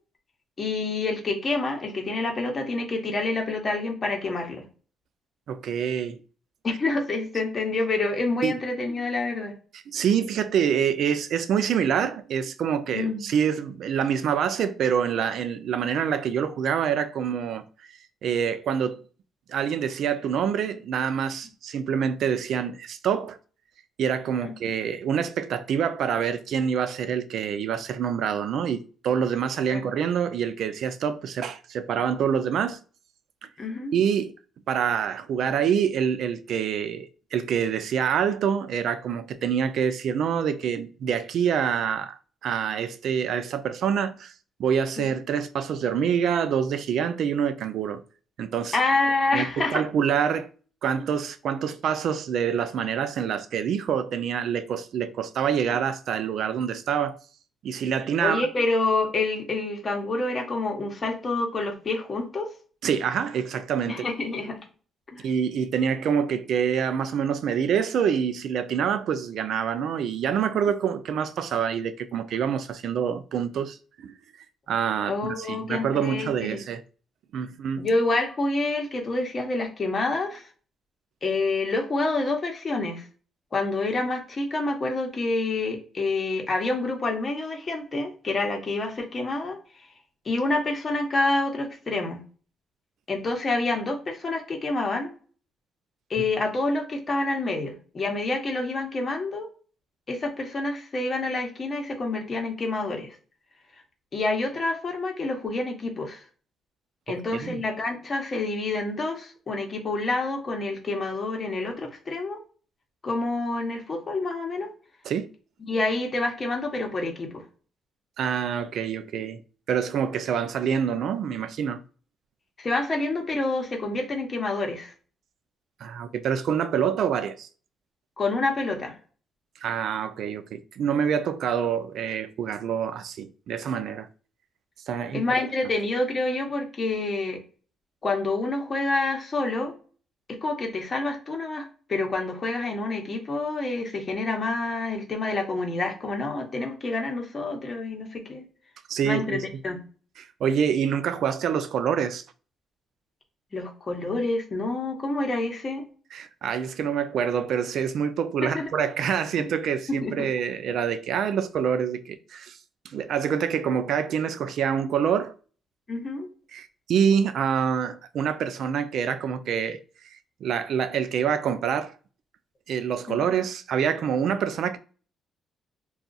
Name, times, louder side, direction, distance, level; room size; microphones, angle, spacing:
voice 1, 0.6-4.7 6.6-9.5 12.9-13.3 24.4-24.5 29.7-29.9 33.6-33.9 45.0-45.1 48.7-49.8 58.2-62.5 63.9-64.6 65.1-65.2 75.1-76.6 77.8-80.5 81.2-83.0 83.5-89.6 90.2-92.2 93.1-95.1 96.1-99.5 100.1-103.1 104.1-106.2 107.1-112.4 113.0-114.7 115.7-117.4 122.6-124.9 128.2-128.9 135.1-137.4 138.0-139.7 140.3-148.5 149.0-149.8 153.5-155.8 158.4-158.7 159.4-159.5 160.0-160.1 165.9-166.3 173.1-173.2, left 2 dB, 35° left, 1.1 m, -28 dB
voice 2, 5.5-6.2 8.4-8.5 9.9-17.6 18.2-19.0 19.5-23.4 24.0-32.8 33.9-34.3 34.7-44.3 44.6-48.0 48.4-48.8 49.3-50.5 50.8-57.2 57.6-58.5 62.8-64.1 65.2-74.2 74.7-76.8 77.3-77.9 107.1-107.6 115.0-115.3 118.2-119.4 119.7-121.8 125.8-127.5 129.6-134.1 134.9-135.2 148.9-149.4 150.2-152.2 156.1-162.6 162.8-165.3 166.5-169.8 170.1-171.9 172.7-174.8, right 8 dB, 70° right, 0.4 m, -26 dB
2.4 x 2.3 x 3.9 m
cardioid pair, 90°, 0 cm